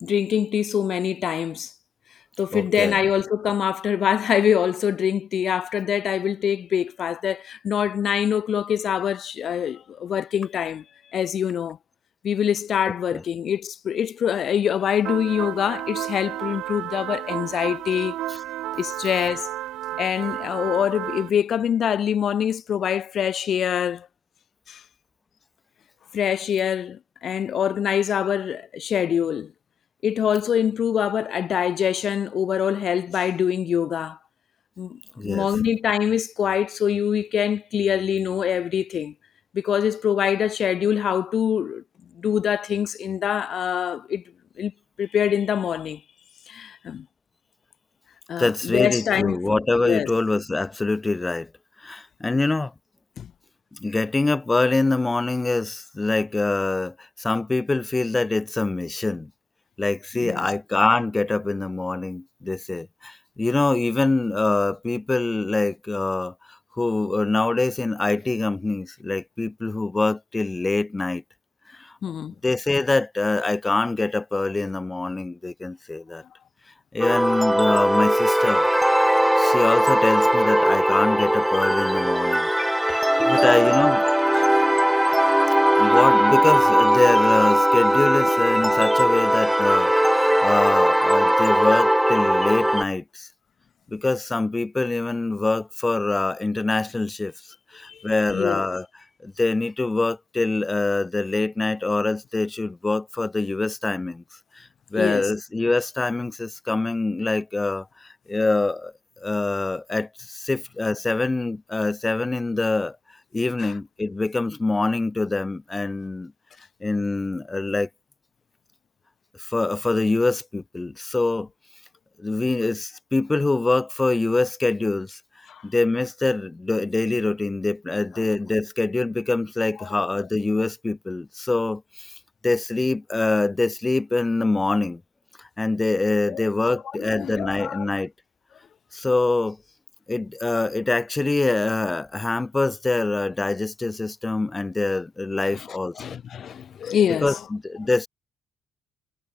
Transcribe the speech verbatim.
drinking tea so many times. So fit then I Okay. also come after bath. I will also drink tea. After that, I will take breakfast. That not nine o'clock is our uh, working time, as you know. We will start Okay. working. It's it's uh, why doing yoga? It's help to improve our anxiety, stress, and uh, or wake up in the early mornings. Provide fresh air, fresh air and organize our schedule. It also improve our uh, digestion, overall health by doing yoga. M- Yes. Morning time is quiet, so you can clearly know everything because it provide a schedule how to do the things in the uh, it, it prepared in the morning. Um, Uh, That's really best true. time. Whatever you Yes. told was absolutely right. And you know, getting up early in the morning is like uh, some people feel that it's a mission. Like, see, Yes. I can't get up in the morning, they say. You know, even uh, people like uh, who uh, nowadays in I T companies, like people who work till late night, Hmm. they say that uh, I can't get up early in the morning. They can say that. Even uh, my sister, she also tells me that I can't get up early in the morning. But I, you know, what because their uh, schedule is in such a way that uh, uh, uh, they work till late nights. Because some people even work for uh, international shifts where uh, Yes. they need to work till uh, the late night, or else they should work for the U S timings. Yes. Whereas U S timings is coming like uh, uh, uh, at sif- uh, seven uh, seven in the evening. It becomes morning to them, and in uh, like for for the U S people. So we it's people who work for U S schedules, they miss their da- daily routine. They, uh, they their schedule becomes like how, uh, the U S people. So they sleep uh, they sleep in the morning, and they uh, they work at the night night. So it uh, it actually uh, hampers their uh, digestive system and their life also, because Yes. th- their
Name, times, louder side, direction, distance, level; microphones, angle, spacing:
voice 1, 0.0-1.7 2.4-10.8 11.1-11.8 12.2-18.2 18.8-19.5 20.0-24.1 24.7-24.8 26.1-29.5 30.0-34.2 34.8-39.1 39.5-41.8 42.2-44.2 44.6-44.7 45.0-46.0 46.5-47.0 48.3-49.4 49.8-50.1 53.2-53.3 60.2-60.5 72.0-72.3 82.9-83.3 88.3-88.4 97.9-98.0 98.3-98.6 104.9-105.3 113.6-113.7 125.5-125.6 128.2-128.3 129.8-130.0 136.3-136.4 137.0-137.8 145.5-147.4, left 9 dB, 60° left, 0.9 m, -24 dB
voice 2, 2.5-3.0 13.1-13.2 18.3-18.4 35.2-35.5 48.4-51.5 51.8-52.7 53.7-59.3 59.8-71.2 71.7-71.9 72.4-76.2 76.9-78.7 79.4-82.5 83.3-84.0 85.8-93.3 93.9-97.3 97.7-98.9 99.2-104.2 104.6-113.0 113.3-116.3 116.8-117.9 119.4-121.5 122.2-125.2 125.6-132.1 132.4-135.0 135.4-138.1 138.9-139.6 140.1-146.2 147.2-148.1, left 3 dB, 20° left, 1.0 m, -24 dB
sound 1, 15.0-21.3, right 14 dB, 90° right, 0.4 m, -32 dB
sound 2, 77.0-92.8, right 1 dB, 5° right, 0.3 m, -19 dB
cardioid pair, 90°, 0 cm